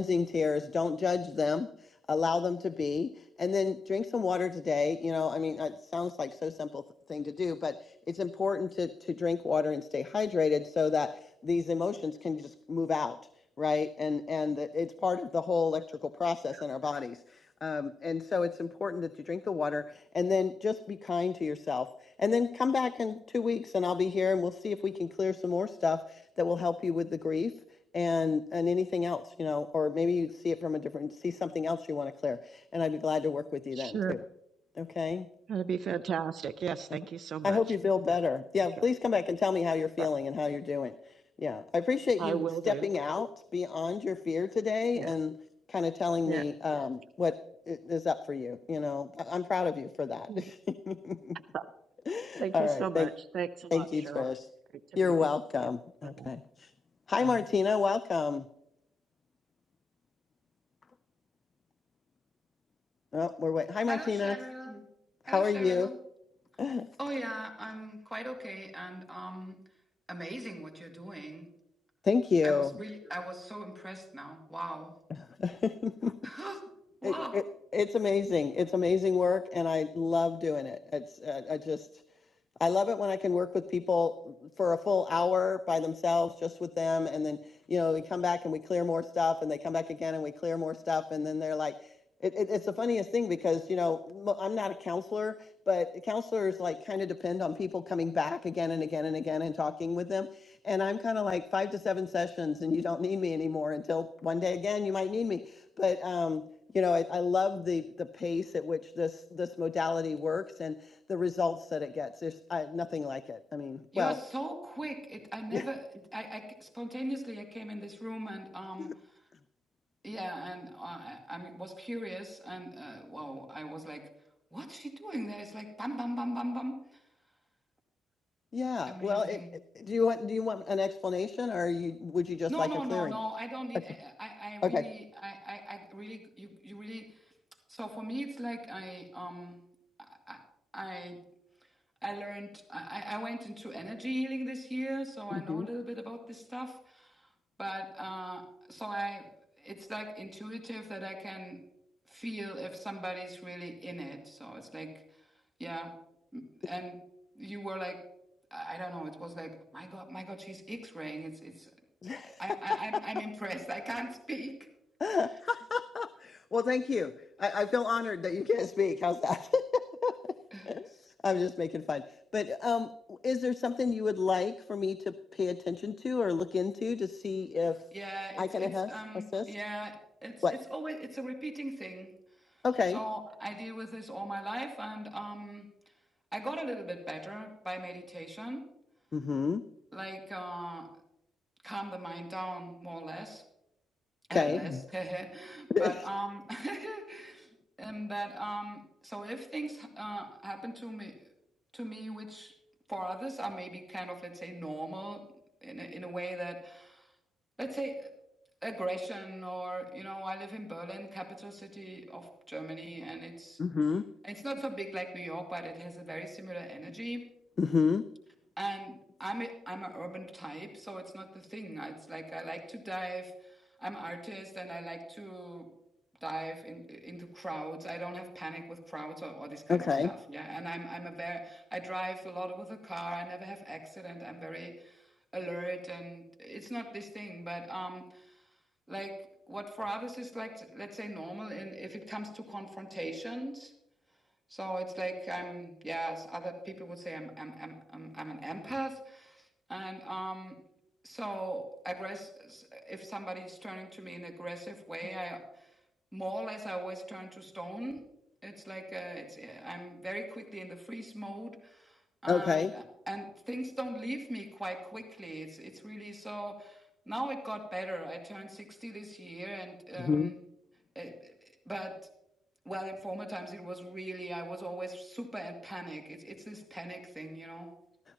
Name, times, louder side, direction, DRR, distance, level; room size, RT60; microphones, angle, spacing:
voice 1, 0.0-6.8 7.1-13.2 13.6-27.5 27.9-34.2 34.8-35.3 37.4-45.4 45.7-47.4 47.7-51.4 52.1-53.1 53.7-54.5 54.9-56.7 57.1-58.4 63.1-64.4 65.3-65.9 66.6-66.9 72.0-72.7 75.4-76.2 77.0-77.4 77.7-81.9 82.6-91.9 92.2-106.4 106.7-114.2 115.5-115.7 118.8-118.9 128.5-133.1 134.6-134.8 145.3-145.7 162.0-162.4 165.0-167.1 167.4-170.2 170.7-172.0 172.3-177.8 178.4-179.5 180.4-180.5 182.6-183.0 189.1-189.6 194.3-194.8 195.7-196.0 213.6-214.1 217.6-218.0 229.7-230.1 262.3-262.7 270.0-270.3, left 5 dB, 40° left, 14 dB, 0.4 m, -30 dB
voice 2, 33.8-34.2 35.5-37.6 40.0-40.1 42.2-42.8 45.0-45.1 46.3-46.4 50.3-50.4 51.5-51.6 52.4-54.2 55.0-55.3 56.0-56.3 57.2-57.3, right 7 dB, 60° right, 11 dB, 0.4 m, -35 dB
voice 3, 63.9-64.8 65.3-66.0 67.0-69.6 70.1-71.5 72.4-74.9 76.2-76.6 77.0-77.4 113.9-115.8 116.1-119.2 120.0-124.1 124.5-127.0 128.9-129.5 132.5-137.3 137.7-139.6 140.0-140.4 140.7-141.2 142.0-147.3 147.6-149.3 149.6-151.6 152.1-155.2 155.6-155.9 156.3-157.0 157.4-158.0 158.5-161.7 162.2-164.7 170.5-170.7 177.9-182.1 182.4-182.6 182.9-185.7 186.3-188.6 189.9-190.9 191.6-193.4 194.3-197.5 197.8-201.2 201.7-202.5 202.9-205.2 205.6-207.1 207.6-208.1 208.6-213.6 214.2-217.3 218.6-225.7 226.2-238.5 238.9-239.1 239.5-243.7 244.5-250.6 251.0-255.7 256.1-258.0 258.4-270.4 271.0-271.9 272.6-277.7, right 1 dB, 5° right, 2 dB, 2.3 m, -40 dB
14.0 x 13.5 x 2.9 m, 0.81 s
cardioid pair, 90°, 0 cm